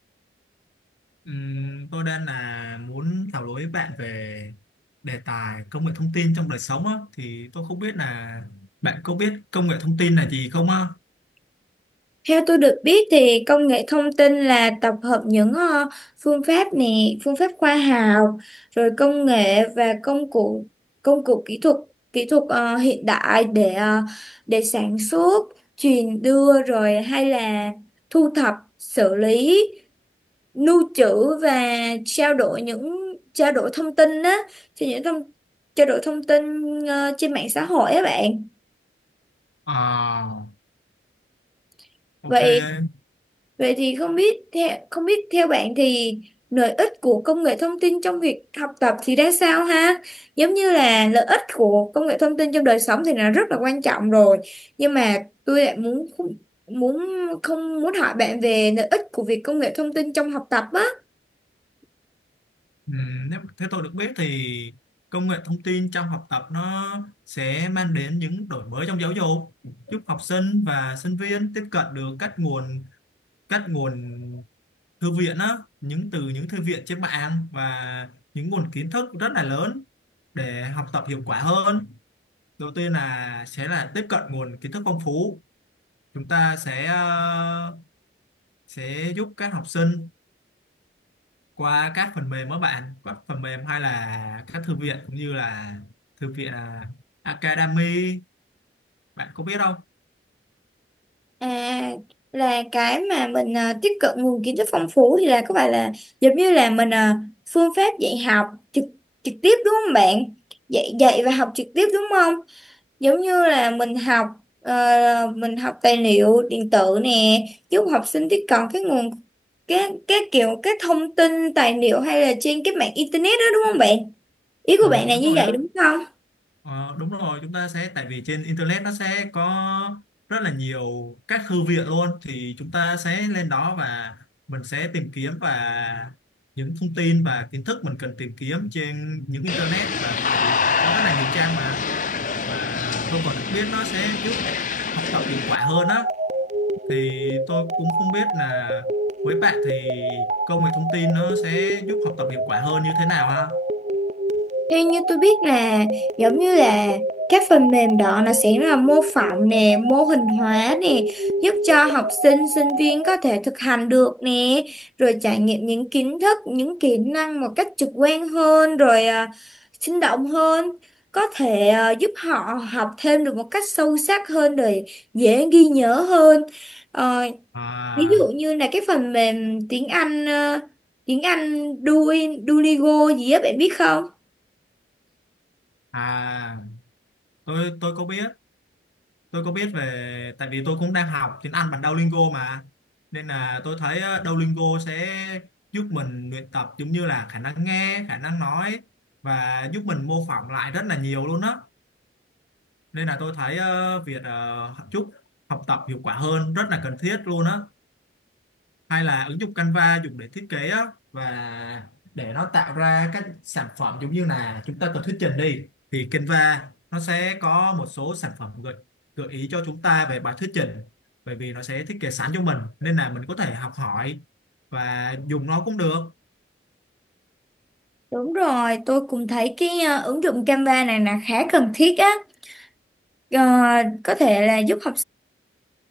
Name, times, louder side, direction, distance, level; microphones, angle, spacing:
voice 1, 1.3-4.6 5.0-11.0 39.7-40.5 42.2-42.9 62.9-64.7 65.1-72.9 73.5-74.4 75.0-79.8 80.3-82.0 82.6-85.4 86.1-87.8 88.8-90.1 91.6-95.9 96.2-97.0 97.2-98.2 99.2-99.8 124.8-125.6 126.6-130.0 130.3-134.2 134.5-136.1 136.6-141.8 142.5-144.4 144.9-146.1 146.9-148.9 149.2-153.6 177.5-178.2 185.9-186.8 187.5-188.3 189.3-192.6 193.1-195.5 195.7-198.8 199.2-201.7 202.9-205.2 205.5-207.7 208.9-211.9 212.1-215.7 215.9-218.8 219.2-220.9 221.3-224.2 224.7-226.1, left 2 dB, 85° left, 3.1 m, -25 dB
voice 2, 12.2-20.7 21.0-21.8 22.1-25.5 25.8-27.8 28.1-28.6 28.9-29.8 30.5-34.5 34.8-35.2 35.8-38.5 42.3-42.6 43.6-46.2 46.5-56.4 56.7-61.0 101.4-102.0 102.3-108.9 109.2-110.3 110.7-112.4 113.0-114.3 114.6-119.2 119.7-124.1 124.7-126.1 154.7-169.3 169.8-170.8 171.1-177.4 178.0-180.7 181.1-184.1 228.1-232.7 233.3-235.0, equal, ahead, 0.7 m, -19 dB
newjersey OC jillyssnip, 139.5-145.6, left 5 dB, 45° left, 1.0 m, -25 dB
sound 1, 145.6-163.2, right 2 dB, 40° right, 1.8 m, -25 dB
head